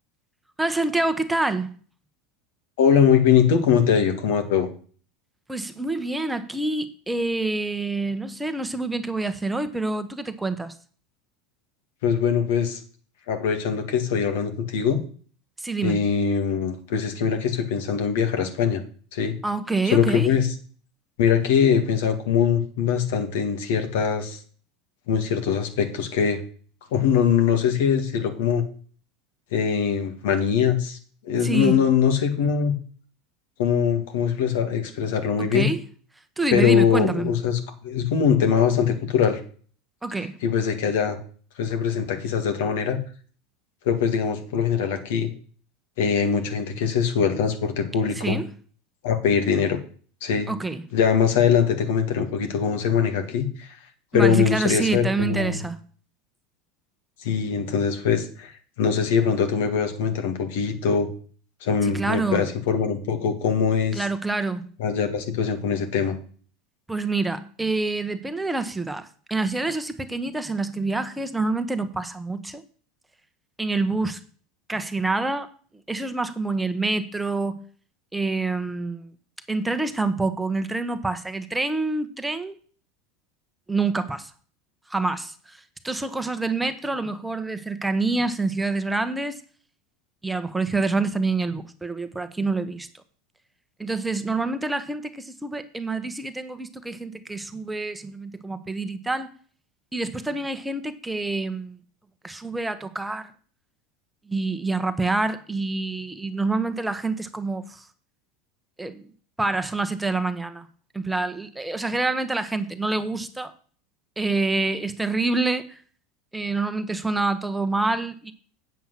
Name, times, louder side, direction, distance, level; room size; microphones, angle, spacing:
voice 1, 0.6-1.7 5.5-10.7 15.6-16.0 19.4-20.3 31.4-31.8 35.4-35.8 36.4-37.3 40.0-40.4 48.1-48.5 50.5-50.8 54.1-55.8 61.8-62.5 63.9-64.7 66.9-72.6 73.6-74.2 74.7-75.5 75.9-77.6 78.1-79.1 79.5-82.6 83.7-84.3 84.9-89.4 90.2-92.9 93.8-99.3 99.9-101.8 102.2-103.3 104.3-107.9 108.8-109.1 109.4-110.7 110.9-113.5 114.2-115.8 116.3-118.3, right 3 dB, 10° right, 1.0 m, -27 dB
voice 2, 2.8-4.7 12.0-12.8 13.3-15.0 15.8-18.8 19.1-19.3 19.9-20.5 21.2-24.4 25.1-26.4 26.9-28.6 29.5-31.0 31.2-32.7 33.6-35.7 36.5-39.4 40.4-41.2 41.6-43.0 43.9-45.3 46.0-48.4 49.0-49.8 50.2-50.5 50.9-53.7 54.1-55.6 57.2-58.5 58.8-61.1 61.6-64.1 64.8-66.2, left 7 dB, 70° left, 1.9 m, -22 dB
8.5 x 7.3 x 5.8 m
hypercardioid pair, 85°, 0 cm